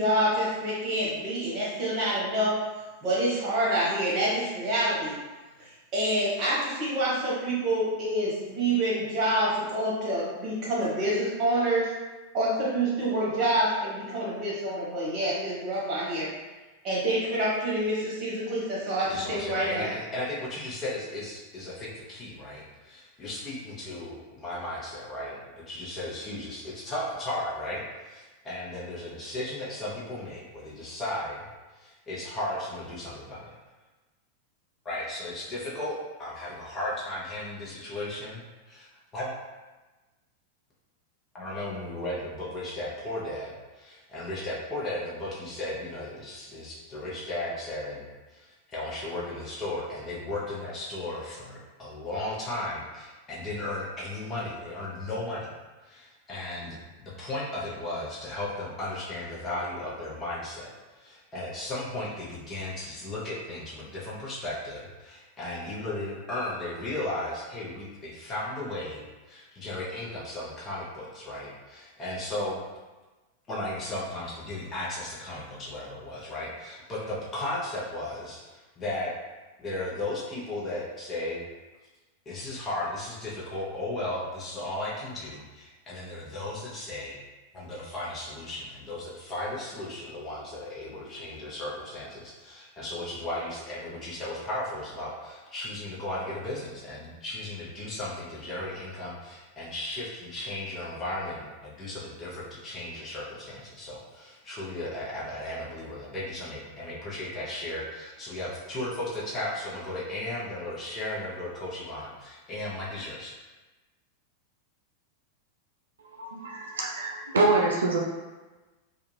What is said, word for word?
job just to make ends meet, and that's still not enough. But it's hard out here, and that is reality. And I can see why some people is leaving jobs and going to becoming business owners, or some people still work jobs and becoming a business owner. But yes, it's rough out here. And thank you for the opportunity, Mister Caesar Cleese. That's all I have to So, say so, right now. and, and I think what you just said is, is, is I think the key, right? You're speaking to my mindset, right? What you just said is huge. It's, it's tough, it's hard, right? And then there's a decision that some people make where they decide it's hard for them to do something about it, right? So it's difficult. I'm having a hard time handling this situation. Like, I remember when we were writing the book Rich Dad Poor Dad, and Rich Dad Poor Dad in the book, he said, you know, this, this, the rich dad said, hey, I want you to work in the store. And they worked in that store for a long time and didn't earn any money. They earned no money. And the point of it was to help them understand the value of their mindset. And at some point, they began to look at things from a different perspective. And even though they didn't earn, they realized, hey, we, they found a way to generate income selling comic books, right? And so, or not even selling comics, but getting access to comic books, whatever it was, right? But the concept was that there are those people that say, this is hard, this is difficult, oh well, this is all I can do. And then there are those that say, I'm gonna find a solution. And those that find a solution are the ones that are able to change their circumstances. And so which is why you said, what you said was powerful. It's about choosing to go out and get a business and choosing to do something to generate income and shift and change your environment and do something different to change your circumstances. So truly, I, I, I am a believer in that. Thank you so much. I mean, appreciate that share. So we have two hundred folks that tap. So I'm gonna go to A M, then I'm gonna go to Sharon, then I'm gonna go to Coach Yvonne. A M, Mike is yours. Boy, this was a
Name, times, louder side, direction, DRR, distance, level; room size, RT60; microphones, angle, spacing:
voice 1, 0.0-2.5 3.0-5.1 5.6-11.9 12.3-16.3 16.8-19.9, right 1 dB, 35° right, -6 dB, 1.1 m, -27 dB
voice 2, 19.0-25.3 25.7-31.4 31.8-33.5 34.8-38.4 38.7-39.3 41.3-48.0 48.3-48.5 48.7-55.5 55.8-60.7 61.0-72.6 73.5-79.1 79.6-81.4 82.3-87.2 87.5-107.8 108.2-113.3, left 1 dB, 25° left, -6 dB, 0.8 m, -35 dB
voice 3, 116.2-118.0, right 3 dB, 70° right, -1 dB, 0.3 m, -25 dB
2.4 x 2.3 x 3.2 m, 1.2 s
figure-of-eight pair, 90°, 0 cm